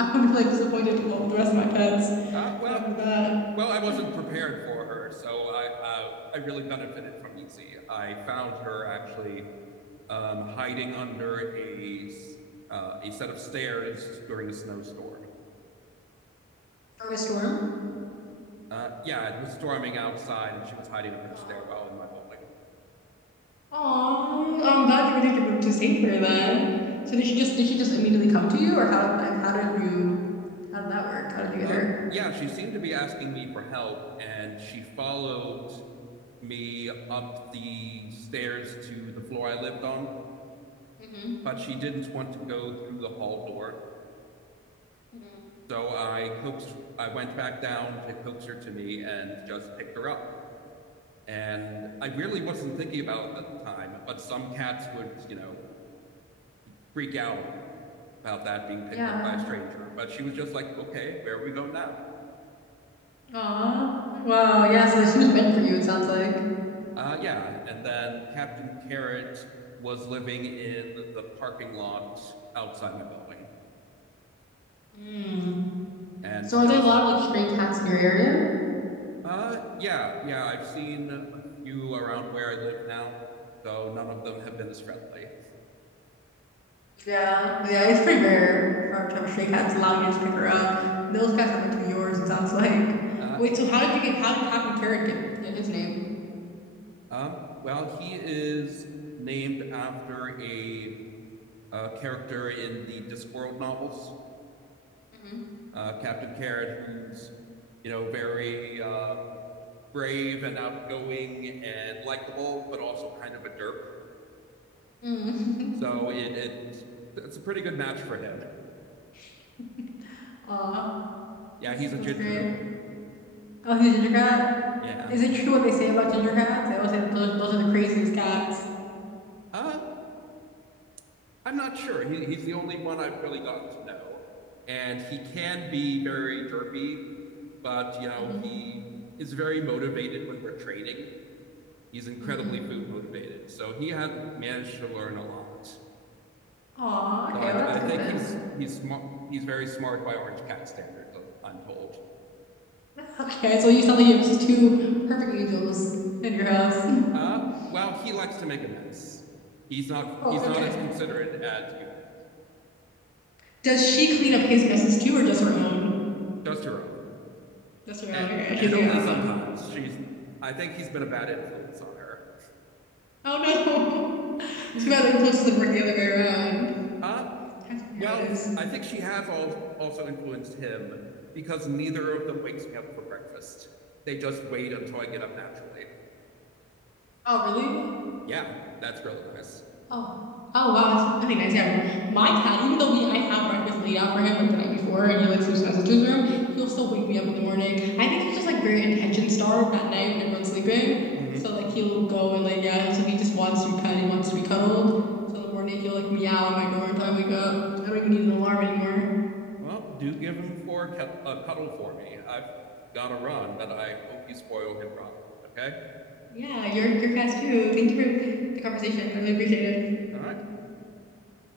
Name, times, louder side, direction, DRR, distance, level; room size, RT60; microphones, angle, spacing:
voice 1, 0.0-2.4 2.7-3.3 3.9-4.0 17.0-17.6 21.3-21.5 23.7-26.7 27.1-30.1 30.7-31.9 41.0-41.3 45.2-45.4 58.9-59.3 63.3-66.3 74.9-75.6 76.5-78.4 87.1-92.8 93.1-96.0 105.2-105.4 115.0-115.7 119.2-119.3 120.0-120.2 120.5-120.9 122.0-122.5 123.6-124.4 125.1-128.4 138.2-138.4 142.2-142.5 146.8-147.7 148.0-148.2 153.0-155.8 156.2-157.0 160.2-160.7 163.6-165.9 167.9-169.2 173.2-174.0 174.4-176.7 177.7-178.4 187.2-187.9 189.9-190.1 190.5-201.1 201.4-204.9 205.3-207.5 207.8-209.1 216.3-219.8, left 1 dB, 45° left, 1 dB, 0.7 m, -23 dB
voice 2, 2.3-3.0 3.6-9.4 10.1-12.3 12.7-15.2 18.7-22.4 31.6-31.9 32.1-35.8 36.4-40.1 41.4-43.7 45.7-50.2 51.3-55.6 56.9-57.5 58.2-62.0 67.0-69.4 69.8-73.5 76.2-76.8 79.2-83.2 83.6-85.3 93.2-93.4 97.1-98.8 99.2-100.9 101.7-104.1 105.7-107.3 107.8-109.4 109.9-113.8 115.8-116.8 117.2-118.5 121.6-122.4 124.8-125.2 129.5-129.9 131.4-134.2 134.7-137.0 137.6-138.8 139.2-141.1 141.9-145.8 147.3-151.9 157.1-157.4 157.7-159.2 159.7-162.0 166.4-167.0 168.1-170.1 170.4-172.2 174.7-175.0 177.0-177.3 178.0-181.0 181.3-183.7 184.1-185.9 188.3-189.6 201.2-201.5 209.6-212.4 212.9-215.1 215.4-215.8 220.1-220.5, right 4 dB, 70° right, 8 dB, 0.4 m, -33 dB
4.9 x 4.5 x 5.2 m, 2.5 s
head